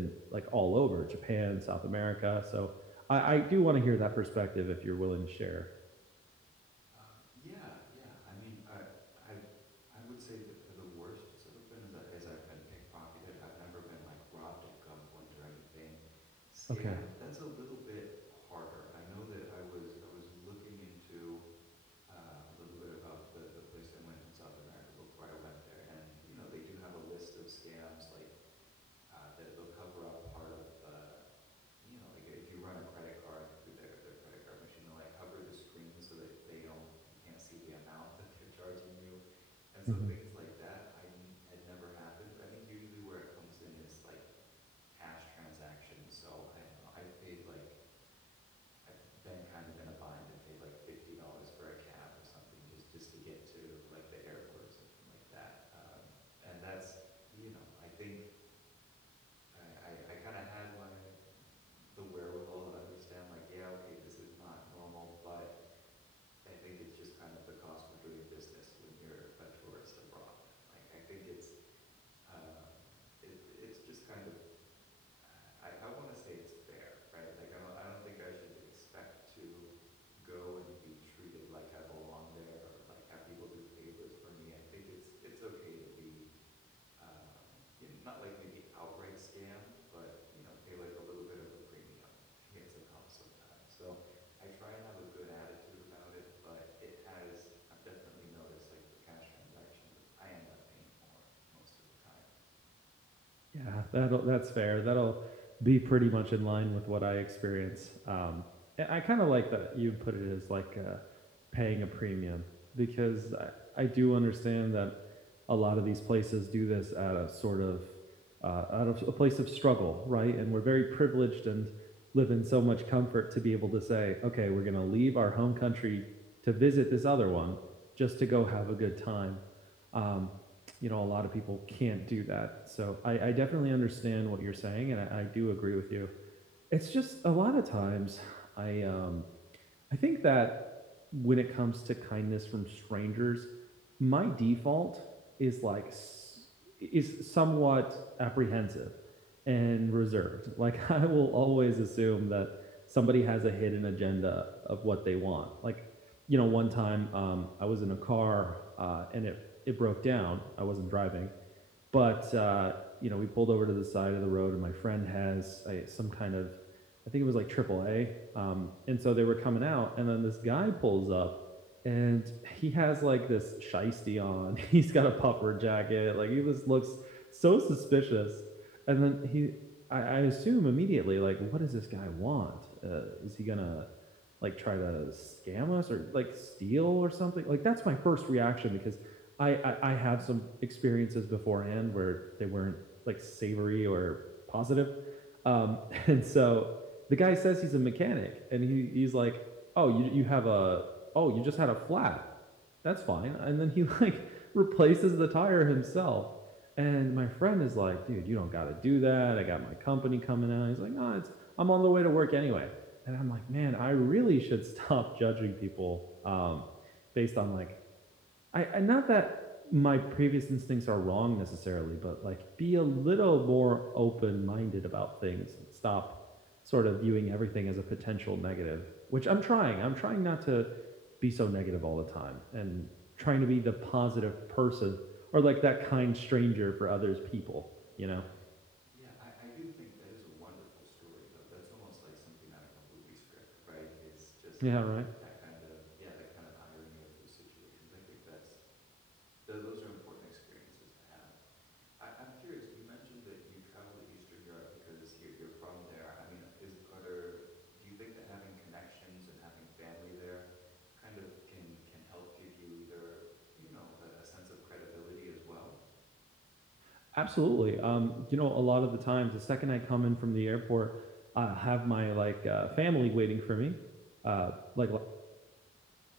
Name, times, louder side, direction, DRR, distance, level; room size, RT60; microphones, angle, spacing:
voice 1, 0.0-2.7 3.1-5.7 16.8-17.0 39.9-40.1 103.5-108.4 108.8-111.0 111.5-112.4 112.7-114.9 115.5-117.9 118.4-121.7 122.1-126.0 126.4-127.6 128.0-129.4 129.9-130.3 130.8-136.1 136.7-139.2 139.9-140.5 141.1-143.5 144.0-145.0 145.4-146.5 146.8-148.9 149.5-155.7 156.3-159.4 159.7-161.3 161.9-162.7 163.0-166.5 167.1-171.3 171.8-178.4 178.9-179.5 179.9-183.9 184.4-192.8 193.1-194.2 194.5-196.7 197.1-199.4 199.8-200.8 201.1-202.2 202.8-206.3 206.8-211.2 211.6-212.7 213.1-216.6 217.1-217.7 218.5-219.3 219.6-225.6 225.8-226.0 226.7-228.8 229.1-230.7 231.2-232.9 233.2-235.0 235.3-237.6 238.0-238.2 244.6-245.1 267.1-271.1 271.3-273.7 274.2-275.0, right 2 dB, 40° right, 9 dB, 0.6 m, -31 dB
voice 2, 6.9-8.9 9.2-9.5 9.9-21.4 22.1-28.3 28.5-28.7 29.1-31.2 31.8-44.2 44.9-47.6 48.9-57.0 57.3-58.3 59.5-65.9 66.4-71.9 72.2-72.9 73.2-74.4 75.2-79.9 80.1-86.3 87.0-92.1 92.4-102.3 137.5-137.7 237.8-238.5 238.8-248.6 249.5-251.3 251.7-263.2 263.5-265.8, equal, 20° right, -5 dB, 5.4 m, -54 dB
21.5 x 10.5 x 3.9 m, 1.2 s
head